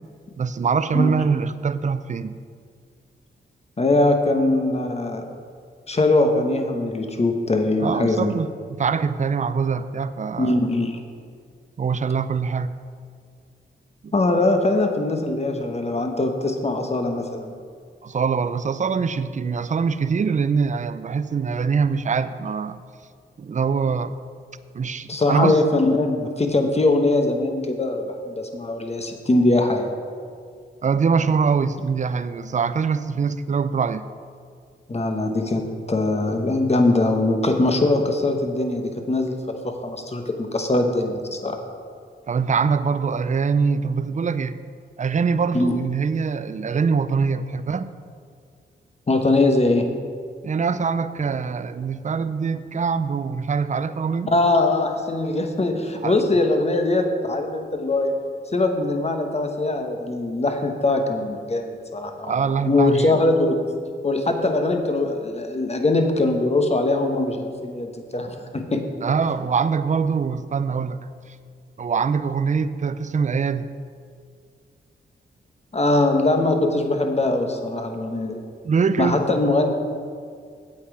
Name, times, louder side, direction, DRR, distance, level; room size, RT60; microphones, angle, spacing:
voice 1, 0.4-2.4 7.8-10.6 11.8-12.7 14.0-14.1 18.0-22.8 23.4-24.1 24.7-25.6 30.8-34.0 42.3-44.6 45.0-47.9 50.4-54.3 56.0-56.1 62.3-63.2 69.0-71.0 71.8-73.7 78.6-79.2, right 5 dB, 40° right, 13 dB, 0.5 m, -23 dB
voice 2, 3.8-5.3 5.9-8.3 10.4-11.0 14.1-17.5 25.1-30.0 34.9-41.6 45.5-45.7 49.1-49.9 54.3-58.1 58.5-62.3 62.6-63.5 64.0-68.3 68.5-68.8 75.7-78.4 79.0-79.7, left 2 dB, 30° left, 5 dB, 1.2 m, -21 dB
8.4 x 8.1 x 4.9 m, 2.1 s
cardioid pair, 65°, 20 cm